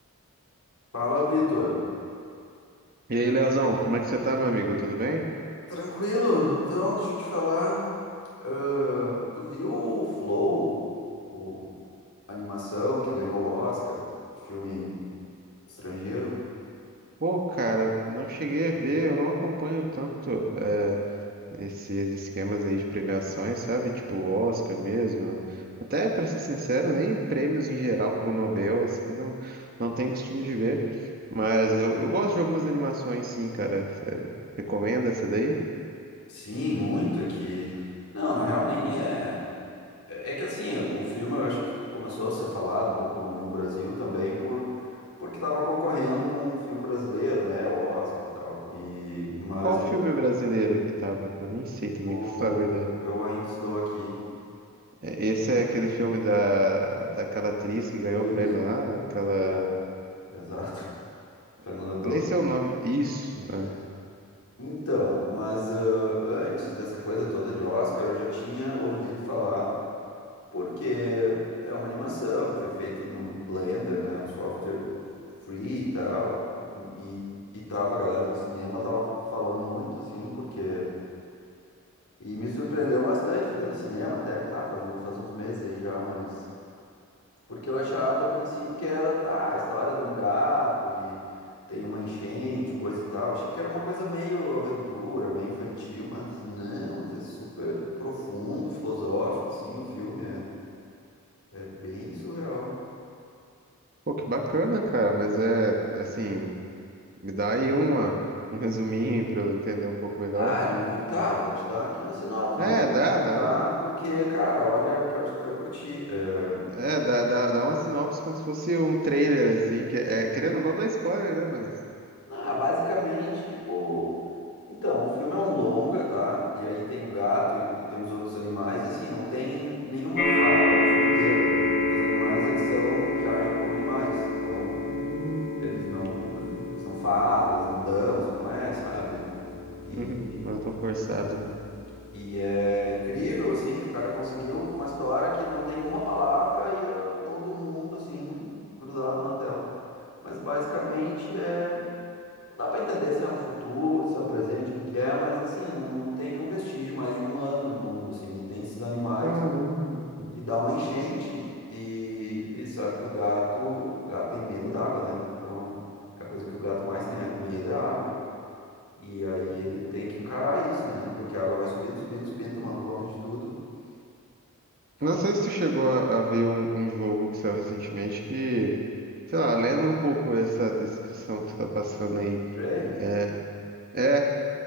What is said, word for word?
Fala, Vitor. E aí, Leozão, como é que você tá, meu amigo? Tudo bem? Tranquilo? Então, deixa eu te falar. ah, tu viu o Flow, o, a animação que ganhou o Oscar, filme estrangeiro? Pô, cara, não cheguei a ver, eu não acompanho tanto é, esses esquemas aí de premiações, sabe? Tipo o Oscar mesmo. Até, pra ser sincero, nem prêmios em geral, como Nobel, assim, não, não tenho costume de ver. Mas eu, eu gosto de algumas animações, sim, cara. Você recomenda essa daí? Sim, muito. É que. Não, na real, nem é. É é que assim, o filme eu acho que começou a ser falado no, no Brasil também por, porque estava concorrendo com um filme brasileiro, né? O Oscar e tal. E, mas Qual filme brasileiro que tava? Eu nem sei também, pra falar a o verdade. Eu Ainda Estou Aqui. É, esse é aquele filme da, daquela atriz que ganhou o prêmio lá, aquela. Exato. Eu nem sei o Fernando. nome. Isso. É. Então, mas ah, antes dessa coisa toda de Oscar, eu já tinha ouvido falar, porque é uma animação, foi feita no Blender, né, um software free e tal, e, e tava, a galera do cinema tava falando muito assim, porque... E me surpreendeu bastante, fui no cinema até, tá, faz, faz uns meses aí já, mas... Porque eu achava a princípio que era, tá, a história de um gato, que tem uma enchente, coisa e tal. Achei que era uma coisa meio aventura, meio infantil, mas não, é super profundo, filosófico, assim, o filme é, é bem surreal. Pô, que bacana, cara, mas é assim, me dá aí uma, um resuminho pra eu entender um pouco Ah, melhor. é muito, tá, vou te dar aqui na sinopse, É, dá, dá. tá? Porque, cara, olha, eu acho que tu vai curtir. É, É, dá, dá, dá uma sinopse como se fosse um trailer, assim, que é, querendo ou não dar spoiler, né, mas... ah, basicamente, tipo, então, o filme é um longa, tá? E aí tem o gato e tem os outros animais, e assim, não tem nenhuma fala o filme inteiro. Porque os animais, eles são, que agem como animais. Então, eles não, eles não falam, eles não dançam, não é, sabe? Uhum, E, mas tô forçado. e é incrível, assim, que o cara conseguiu uma história que não tem uma palavra e é todo mundo, assim, cruzado na tela. Mas basicamente é. Dá pra entender se é um futuro, se é um presente, o que que é, mas assim, não tem nenhum vestígio mais de humano no mundo, assim, tem esses animais Caramba. e dá uma enchente e, e só que o gato, o gato tem medo d'água, né? Então, a coisa que o gato mais tem é medo é água. E aí ele tem que encarar isso, né? Porque a água vai subindo, subindo, subindo, tomando conta de tudo. Não sei se tu chegou a, a ver um, um jogo que saiu recentemente que, sei lá, lendo um pouco essa descrição que você tá passando aí. Prêmio? É, é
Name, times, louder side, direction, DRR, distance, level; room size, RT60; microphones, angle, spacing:
voice 1, 0.9-1.8 5.7-7.9 8.4-10.8 11.3-11.6 12.3-14.0 14.5-15.0 15.8-16.4 36.3-37.7 38.1-39.4 40.1-44.7 45.2-50.0 52.1-54.2 58.1-58.5 59.4-59.7 60.3-60.9 61.7-62.2 63.6-63.7 64.6-69.7 70.5-74.9 75.5-80.9 82.2-86.3 87.5-91.2 91.7-100.5 101.5-102.8 110.3-112.8 113.1-116.6 122.3-124.2 124.7-134.8 135.6-139.2 139.8-140.1 142.1-148.5 148.8-149.6 150.2-151.8 152.5-159.4 160.3-165.8 166.2-168.1 169.0-173.5 182.5-183.0, left 2 dB, 85° left, -6 dB, 3.7 m, -29 dB
voice 2, 3.1-5.3 17.2-21.0 21.5-25.6 25.9-30.8 31.3-34.3 34.6-35.6 49.6-52.9 55.0-59.6 62.0-63.7 104.1-106.5 107.2-108.1 108.5-110.6 112.6-113.5 116.5-121.7 134.9-135.9 136.2-136.7 139.9-141.5 159.2-160.3 175.0-178.7 179.3-182.4 183.0-183.4 183.9-184.3, right 1 dB, 40° right, 2 dB, 1.2 m, -27 dB
sound 1, 130.2-144.7 145.5-145.6 145.8-145.9, left 2 dB, 50° left, 3.4 m, -28 dB
17.5 x 6.2 x 6.0 m, 2.3 s
head